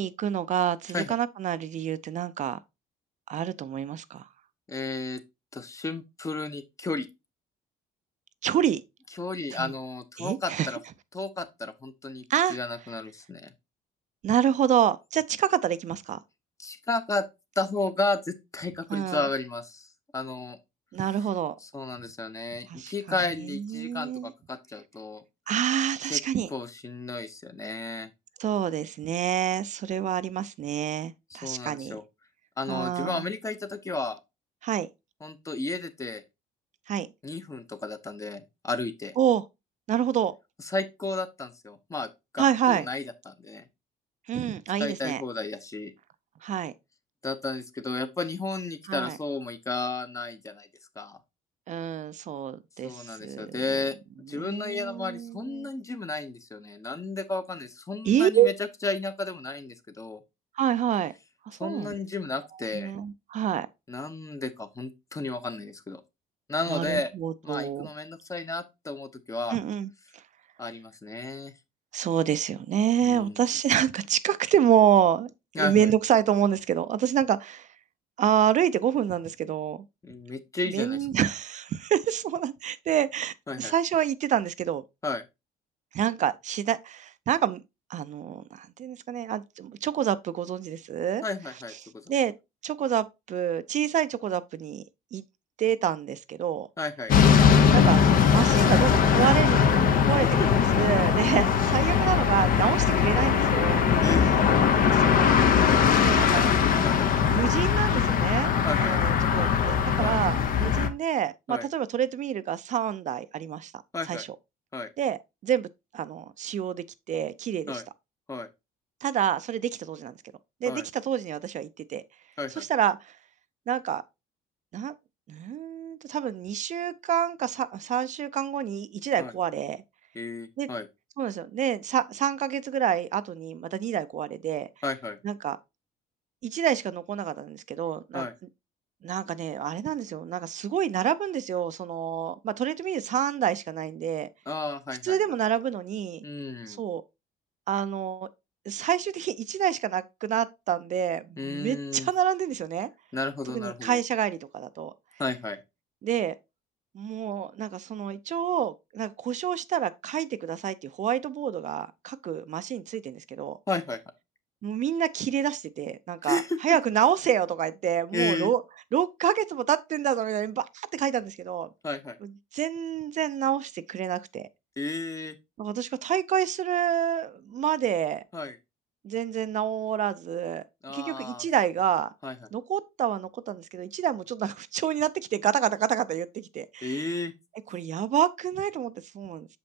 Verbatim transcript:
行くのが続かはいはい。なくなる理由ってなんかあると思いますか？えーっと、シンプルに距離。距離っ距離、あての、遠え？かったら遠かったらほんとに行く気あ、がなくなるっすね。なるほど。じゃ、近かったら行きますか？近かった方が絶対確率は上うん、がります。あの、なるほど。そうなんですよね。行き確かに帰りでいちじかんとかね。かかっちゃうと、ああ、確かに。結構しんどいっすよね。そうですね。それはありますね。そう確かに。なんですよ。あの、自分アああ、メリカ行った時は、はい、ほんと家出てはい。にふんとかだったんで、歩いて。おお、なるほど。最高だったんすよ。まあ、学校はいはい。内だったんでね、うん、あ、いい使いですね。たい放題だし、はい、だったんですけど、やっぱ日本に来たらはい。そうもいかないじゃないですか。うん、そうでそうなんですよ。すで、自分の家の周りそんなね。にジムないんですよね。なんでかわかんないです。そんなにええ！めちゃくちゃ田舎でもないんですけど、はいはい。あ、そんなそうなんでにジムなくすね。て、はい。なんでかほんとにわかんないですけど。なのなるで、ほまあ、行くど。のめんどくさいなって思う時はうんうん。ありますね。そうですよね。うん。私なんか近くても、え、はいはい。めんどくさいと思うんですけど、私なんか、あ、歩いてごふんなんですけど、うん、めっちゃいいじめん ゃないすか。そうなんで、はいはい。最初は行ってたんですけど、はい。なんかしだなんか、あの、なんていうんですかね、あ、チョチョコザップご存知です？はいはいはい、チョコザップ。で、チョコザップ小さいチョコザップに行ってたんですけど、はいはい。なんか、マシンがどんどん壊れる壊れてくるんです。で、最悪なのが直してくれないんですよ。で、なんか、無人なんですよね、はいはい。そのチョコザップって。だから、無人で、ま、はい。例えばトレッドミルがさんだいありました、はいはい。最初。はい。で、全部あの、使用できて綺麗ではい。した。はい。ただ、それできた当時なんですけど。で、できはい。た当時に私は行ってて、はいはい。そしたら、なんか、なうーんと多分にしゅうかんかささんしゅうかんごにいちだいはい。壊れ、ええ、ではい。そうなんですよ。で、ささんかげつぐらい後にまたにだい壊れで、はいはい。なんかいちだいしか残んなかったんですけど、なんはい。なんかね、あれなんですよ、なんかすごい並ぶんですよ。その、ま、トレードミルさんだいしかないんで、ああ、は普通でもいはいはい。並ぶのうに、ーん。そう、あの、最終的にいちだいしかなくなったんで、うめっちーん。ゃ並んでんですよね。なるほど特になるほど。会社帰りとかだと。はいはい。で、もうなんかその一応、なんか故障したら書いてくださいっていうホワイトボードが各マシンについてんですけど、はいはいはい。もうみんな切れ出してて、なんか「早く直せよ」とか言って、もうええ。ろろっかげつも経ってんだぞみたいにバーって書いたんですけど、はいはい。全然直してくれなくて。ええ。私が退会するまではい。全然直らず、結局ああ、いちだいがはいはい。残ったは残ったんですけど、いちだいもちょっとなんか不調になってきて、ガタガタガタガタ言ってきて、ええ。え、これやばくないと思って、そうなんです。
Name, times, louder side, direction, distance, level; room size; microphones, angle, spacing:
voice 1, 0.0-2.6 3.3-4.3 8.4-8.8 9.5-9.7 10.2-10.7 12.3-12.6 14.2-16.2 18.9-19.2 20.9-21.5 22.7-22.9 23.7-24.3 25.5-26.5 28.4-32.0 32.7-33.3 34.6-34.9 36.9-37.1 39.2-39.4 39.9-40.3 42.4-42.8 44.3-45.2 46.4-46.7 48.9-49.2 51.7-53.5 54.4-55.7 58.1-58.5 60.6-61.1 61.5-62.0 62.7-63.7 66.7-67.9 69.5-69.9 71.9-75.3 75.6-77.7 78.2-79.8 80.7-84.8 85.9-87.6 87.9-91.2 92.1-92.3 92.6-94.8 95.1-95.2 95.6-96.7 97.7-100.3 100.8-103.9 104.9-105.7 106.0-106.8 107.3-108.5 108.8-113.7 114.1-114.3 115.0-117.8 119.0-120.1 120.6-122.0 122.6-123.1 123.7-124.0 124.7-124.9 125.3-129.8 130.6-130.7 131.2-134.7 135.2-135.6 136.4-138.3 139.0-144.3 145.0-146.2 146.7-147.0 147.7-148.3 148.7-152.9 153.5-154.9 156.0-156.3 156.9-163.6 164.6-168.6 168.9-171.7 172.5-174.5 175.6-178.2 179.0-180.6 180.9-182.1 182.5-187.1 187.7-189.5, right 10 dB, 45° right, 0.4 m, -27 dB
voice 2, 4.7-5.2 5.5-7.1 9.2-10.8 11.1-12.2 12.5-13.5 16.6-17.2 17.6-19.9 20.1-20.6 21.6-25.2 26.1-26.2 26.5-28.1 31.3-32.0 32.6-34.2 35.2-36.2 37.2-39.2 40.6-43.6 44.8-45.9 47.2-50.7 51.0-51.2 52.8-54.0 54.3-58.5 58.8-60.2 61.6-62.9 63.9-66.0 66.5-67.1 67.4-69.6 70.6-71.5 73.0-73.4 75.5-75.9 80.0-81.0 83.5-83.7 85.0-85.2 91.2-92.1 96.8-97.2 100.1-100.5 104.0-104.2 106.8-107.1 108.6-109.0 110.0-110.2 111.5-111.7 113.9-114.2 114.7-114.9 117.7-117.8 118.3-118.5 120.7-120.9 122.4-122.6 129.2-129.3 130.1-130.9 134.8-135.2 138.1-138.3 144.5-145.2 146.2-146.8 151.4-152.1 153.1-154.0 155.2-155.6 163.7-164.0 166.2-166.6 168.1-168.5 171.8-172.2 174.8-175.4 178.3-178.6 180.8-181.5 182.2-182.3 186.8-187.3, left 2 dB, 20° left, 0.8 m, -33 dB
sound 1, 97.1-110.9, left 7 dB, 55° left, 0.8 m, -21 dB
6.8 x 5.2 x 2.7 m
cardioid pair, 110°, 17 cm